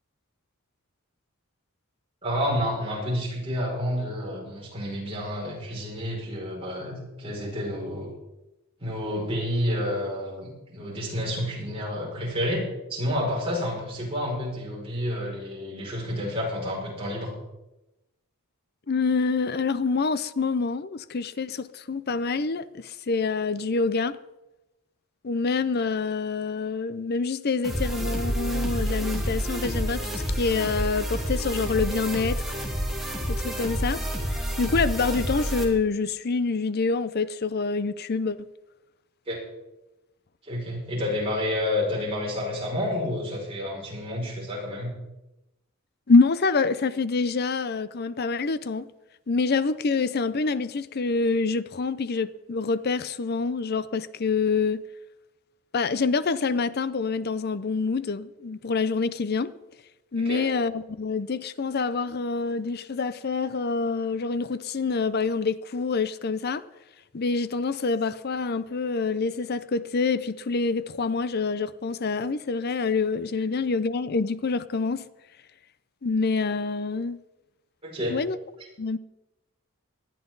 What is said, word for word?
Ah, on a, on a un peu discuté avant de euh, bon, ce qu'on aimait bien euh, cuisiner et puis euh, bah, quels étaient nos, nos pays, euh, nos destinations culinaires euh, préférées. Sinon, à part ça, c'est un peu, c'est quoi un peu tes hobbies, euh, les, les choses que tu aimes faire quand tu as un peu de temps libre? Euh, alors moi en ce moment, ce que je fais surtout pas mal, c'est euh, du yoga ou même, euh, même juste des étirements, de la méditation. En fait, j'aime bien tout ce qui est euh, porté sur genre le bien-être, des trucs comme ça. Du coup, la plupart du temps, je, je suis une vidéo en fait sur euh, YouTube. Ok, ok, ok. Et t'as démarré, euh, t'as démarré ça récemment ou ça fait un petit moment que tu fais ça quand même? Non, ça va, ça fait déjà euh, quand même pas mal de temps. Mais j'avoue que c'est un peu une habitude que je prends puis que je repère souvent, genre parce que bah, j'aime bien faire ça le matin pour me mettre dans un bon mood pour la journée qui vient. Mais Ok. euh, dès que je commence à avoir euh, des choses à faire, euh, genre une routine, euh, par exemple des cours et des choses comme ça, ben, j'ai tendance euh, parfois à un peu euh, laisser ça de côté. Et puis tous les trois mois, je, je repense à, ah oui, c'est vrai, euh, le- j'aimais bien le yoga et du coup, je recommence. Mais euh, ouais, Ok. non.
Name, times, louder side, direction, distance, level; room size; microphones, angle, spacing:
voice 1, 2.2-8.1 8.8-17.3 39.3-39.4 40.4-44.9 60.2-60.5 77.8-78.2, left 1 dB, 25° right, 5.7 m, -29 dB
voice 2, 18.9-24.2 25.2-32.5 33.3-34.0 34.6-38.4 46.1-48.9 49.3-54.9 55.7-59.5 60.1-66.6 67.1-75.0 76.0-77.2 78.1-78.4 78.8-79.0, left 4 dB, 45° left, 0.6 m, -26 dB
sound 1, 27.6-35.6, equal, ahead, 2.8 m, -29 dB
19.5 x 12.5 x 4.0 m
head